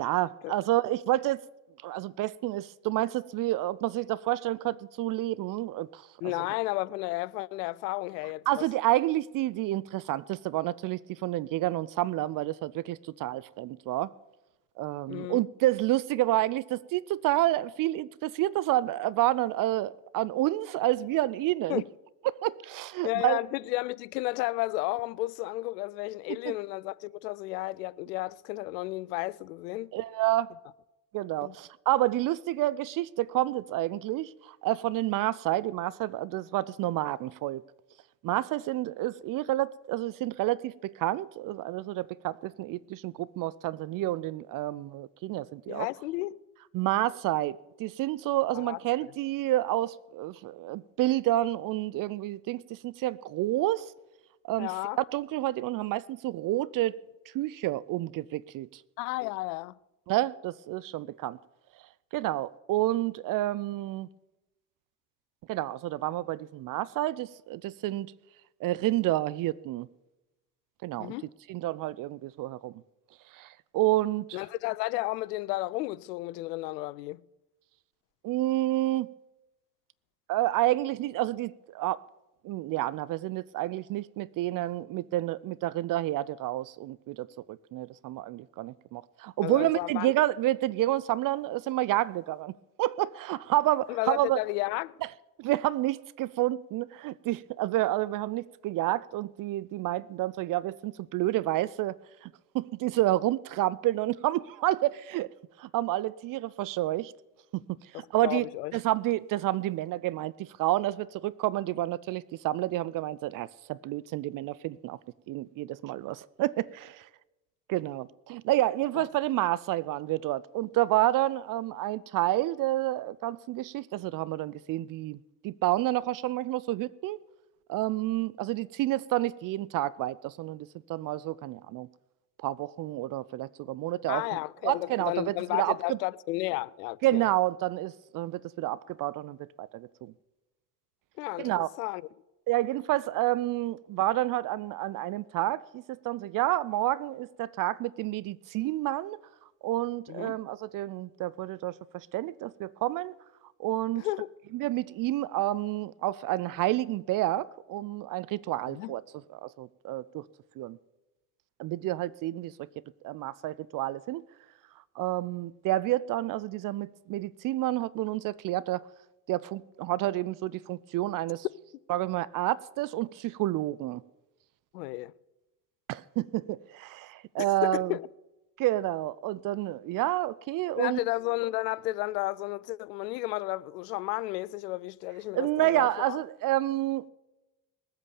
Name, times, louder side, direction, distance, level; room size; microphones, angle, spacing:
voice 1, 0.0-1.4 1.8-6.1 8.5-14.1 14.8-21.8 22.2-23.4 29.9-30.5 31.1-37.6 38.2-45.9 46.7-53.9 54.4-57.0 57.3-58.8 60.1-61.4 62.1-64.1 65.5-68.1 68.6-69.9 70.8-71.1 71.5-72.7 73.3-74.4 78.2-79.1 80.3-82.0 82.4-92.5 92.8-94.4 95.4-105.3 105.6-107.1 107.5-107.6 107.9-108.5 108.7-115.0 115.3-117.1 117.7-125.2 125.4-127.2 127.7-131.9 132.4-134.2 134.6-136.0 137.0-140.1 141.4-141.7 142.5-149.2 149.6-153.1 153.6-154.1 154.5-159.0 159.3-160.2 160.6-160.8 161.6-162.7 163.0-164.2 165.0-168.8 169.3-171.5 171.9-174.0 175.9-178.0 178.6-181.0 185.3-187.1, right 16 dB, 45° right, 0.5 m, -29 dB
voice 2, 6.2-8.7 15.1-15.4 21.7-21.8 23.0-29.9 31.4-31.6 45.7-46.4 48.6-48.8 54.6-55.0 59.0-59.8 71.0-71.3 74.3-77.2 89.4-90.1 93.9-94.9 107.9-108.7 119.0-119.1 134.1-137.2 141.2-142.0 150.1-150.3 154.0-154.3 158.7-158.9 174.7-175.1 177.6-178.1 180.8-186.2, left 20 dB, 75° left, 0.5 m, -32 dB
19.5 x 8.1 x 7.0 m
figure-of-eight pair, 55°, 49 cm